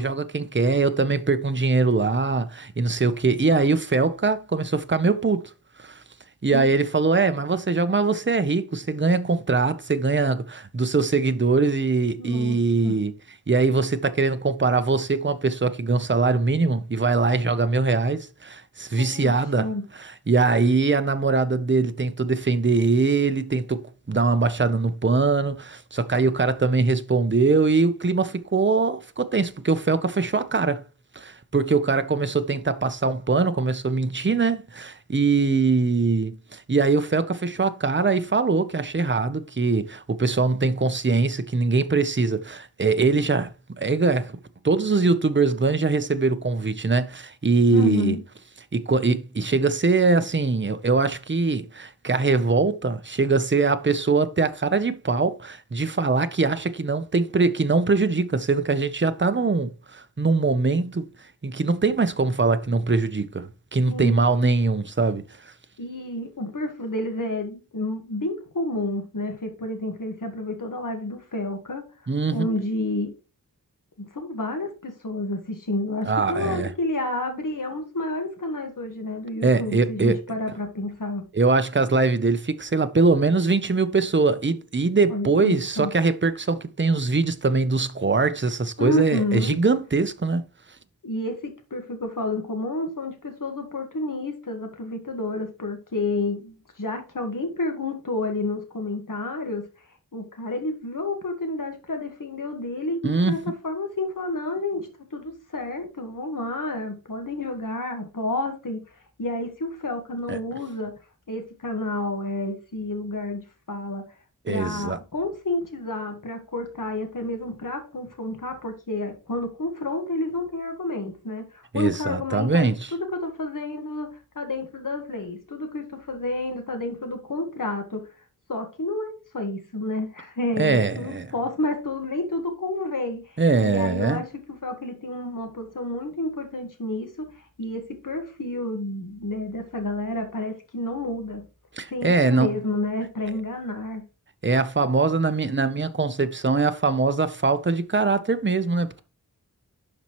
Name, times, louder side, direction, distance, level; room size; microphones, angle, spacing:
voice 1, 0.0-5.5 5.8-6.0 6.4-13.1 13.5-19.7 20.0-30.8 31.2-43.5 43.8-44.4 44.6-48.2 48.7-61.1 61.4-65.2 72.1-72.5 76.0-76.7 79.4-80.2 81.3-90.4 103.0-103.4 110.3-110.4 114.5-115.0 121.7-122.7 130.6-131.3 133.4-134.2 141.8-142.5 144.4-149.0, right 4 dB, 30° right, 0.7 m, -22 dB
voice 2, 6.5-6.9 12.2-12.6 12.8-13.0 19.0-19.8 47.7-48.2 63.9-64.2 65.8-71.8 72.3-73.1 74.0-81.2 85.1-85.9 88.8-89.6 91.0-99.6 100.1-103.4 103.6-108.8 109.2-110.9 111.3-113.4 113.7-114.0 114.5-124.1 124.3-128.0 128.5-137.3 137.6-141.4 141.9-144.0, left 2 dB, 55° left, 1.5 m, -30 dB
11.5 x 4.3 x 3.0 m
wide cardioid pair, 55°, 37 cm